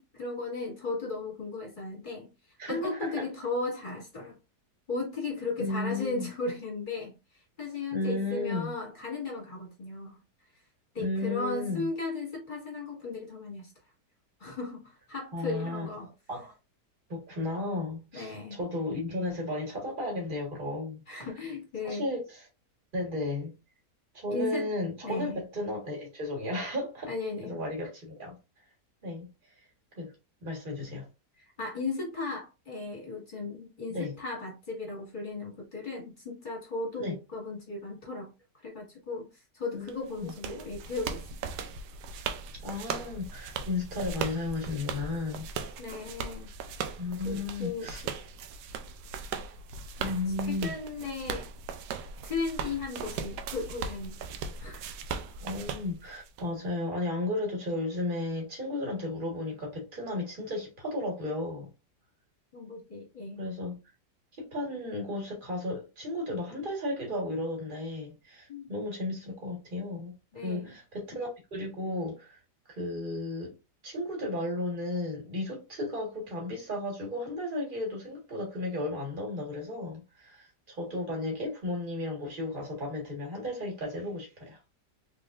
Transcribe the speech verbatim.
그런 거는 저도 너무 궁금했었는데 한국 분들이 더 잘하시더라고요. 어떻게 그렇게 잘하시는지 음, 모르겠는데 사실 현재 음, 있으면 가는 데만 가거든요. 네, 그런 음. 숨겨진 스팟은 한국 분들이 더 많이 하시더라고요. 하프 이런 아, 거. 아, 그렇구나. 네. 저도 인터넷에 많이 찾아봐야겠네요, 그럼. 그 사실, 네네. 인스 저는, 저는 네. 베트남, 네, 죄송해요. 아니 계속 아니. 말이 겹치네요. 네, 그, 말씀해주세요. 아, 인스타에 요즘 네, 인스타 맛집이라고 불리는 곳들은 진짜 저도 못 네. 가본 집이 많더라고요. 그래가지고 저도 그거 음. 보면서 뭐, 예, 배우고 있어요. 아, 인스타를 많이 사용하시는구나. 네. 음, 그리고 음, 최근에 트렌디한 곳이 꿀꿀입니다. 음, 맞아요. 아니, 안 그래도 제가 요즘에 친구들한테 물어보니까 베트남이 진짜 힙하더라고요. 그런 곳이 예. 그래서 힙한 곳에 가서 친구들 막 한 달 살기도 하고 이러던데 너무 재밌을 것 같아요. 그 네. 베트남이 그리고 그 친구들 말로는 리조트가 그렇게 안 비싸가지고 한 달 살기에도 생각보다 금액이 얼마 안 나온다 그래서 저도 만약에 부모님이랑 모시고 가서 마음에 들면 한 달 살기까지 해보고 싶어요.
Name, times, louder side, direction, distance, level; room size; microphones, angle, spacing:
voice 1, 0.0-4.4 4.9-10.2 10.9-13.7 14.4-16.1 18.1-18.6 21.1-22.1 24.3-24.7 25.0-25.4 27.1-27.6 31.4-38.3 38.6-41.6 45.8-46.5 47.2-48.1 50.0-51.5 52.2-54.1 54.6-55.0 62.5-63.4 68.5-68.7 70.3-70.7, left 3 dB, 30° left, 1.7 m, -36 dB
voice 2, 2.6-3.3 5.6-6.3 7.9-8.7 11.0-11.9 15.3-15.9 16.3-16.5 17.1-21.3 21.8-22.4 22.9-23.5 24.1-27.1 27.4-28.4 29.0-29.3 30.0-30.1 30.4-31.1 33.9-34.1 37.0-37.1 39.7-40.3 42.5-45.5 47.0-48.0 50.0-50.7 55.4-61.7 63.4-63.8 64.4-70.1 70.4-72.4 72.7-73.5 73.8-84.6, left 2 dB, 30° right, 1.7 m, -34 dB
sound 1, 39.9-56.4, right 5 dB, 80° right, 1.1 m, -38 dB
3.8 x 3.6 x 2.5 m
omnidirectional pair, 1.8 m